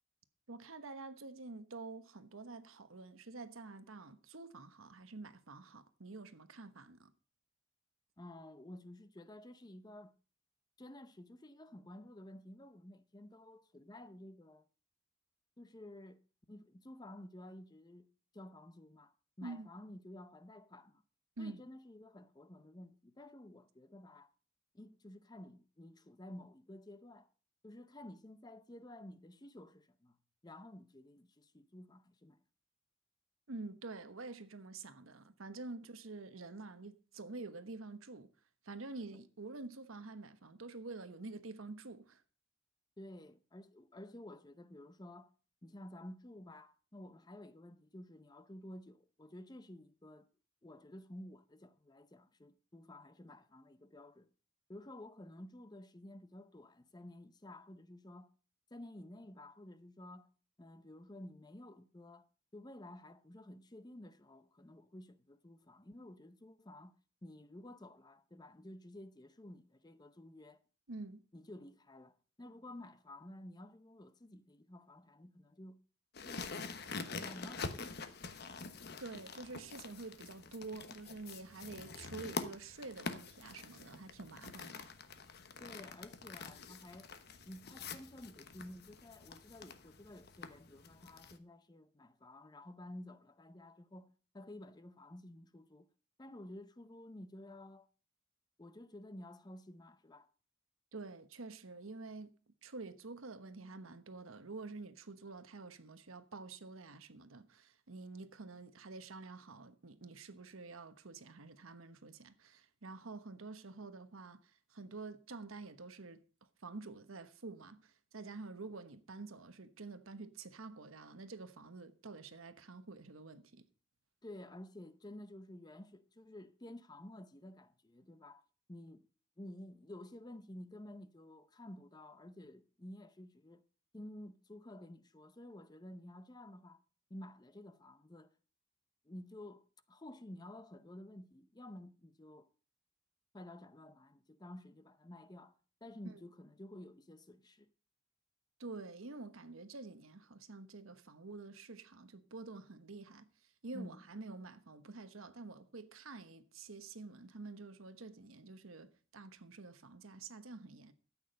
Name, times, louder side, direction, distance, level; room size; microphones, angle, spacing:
voice 1, 0.5-7.1 19.4-19.7 21.4-21.6 33.5-38.3 38.6-42.2 70.9-71.2 79.0-84.9 100.9-116.2 116.6-123.7 146.0-146.2 148.6-160.9, right 3 dB, 90° right, 1.1 m, -48 dB
voice 2, 8.2-10.1 10.8-14.6 15.6-16.2 16.5-18.1 18.3-21.0 21.4-24.3 24.7-27.3 27.6-30.2 30.4-32.4 43.0-45.3 45.6-50.3 50.6-54.3 54.7-58.3 58.7-60.3 60.6-62.3 62.5-66.9 67.2-70.6 71.3-75.8 76.2-76.5 77.1-78.0 85.6-87.1 87.4-94.1 94.3-95.9 96.2-97.9 98.6-100.3 124.2-128.4 128.7-129.1 129.4-133.6 133.9-136.8 137.1-138.3 139.0-142.5 143.3-145.5 145.8-147.7 153.7-154.0, left 1 dB, 20° left, 0.7 m, -52 dB
sound 1, 76.1-91.4, left 4 dB, 50° left, 1.1 m, -46 dB
13.0 x 8.6 x 5.2 m
head